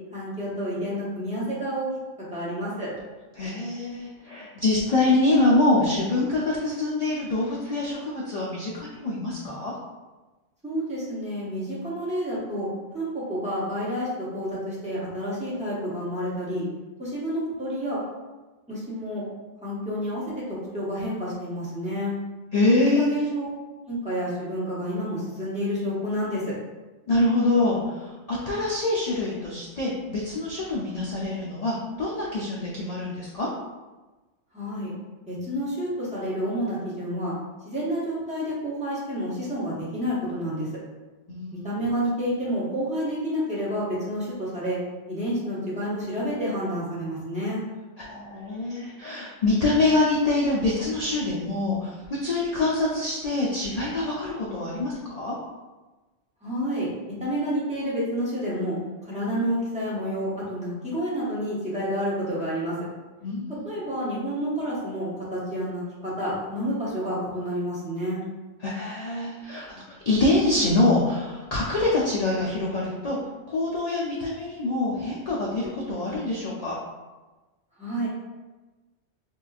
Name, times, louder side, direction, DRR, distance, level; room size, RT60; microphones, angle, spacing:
voice 1, 0.1-1.9 2.3-2.9 10.6-12.7 12.9-16.6 17.0-18.0 18.7-19.2 19.6-22.1 22.8-23.4 23.9-26.5 34.5-34.9 35.3-37.3 37.6-40.7 41.5-44.8 45.1-47.6 56.4-56.9 57.2-58.8 59.0-62.8 63.6-68.2 77.8-78.1, equal, 5° right, -9 dB, 1.0 m, -29 dB
voice 2, 3.3-9.7 22.5-23.3 27.1-33.5 41.3-41.9 48.0-55.3 63.2-63.7 68.6-73.2 73.5-76.8, left 2 dB, 50° left, -5 dB, 0.5 m, -25 dB
4.5 x 2.5 x 2.4 m, 1.2 s
omnidirectional pair, 1.2 m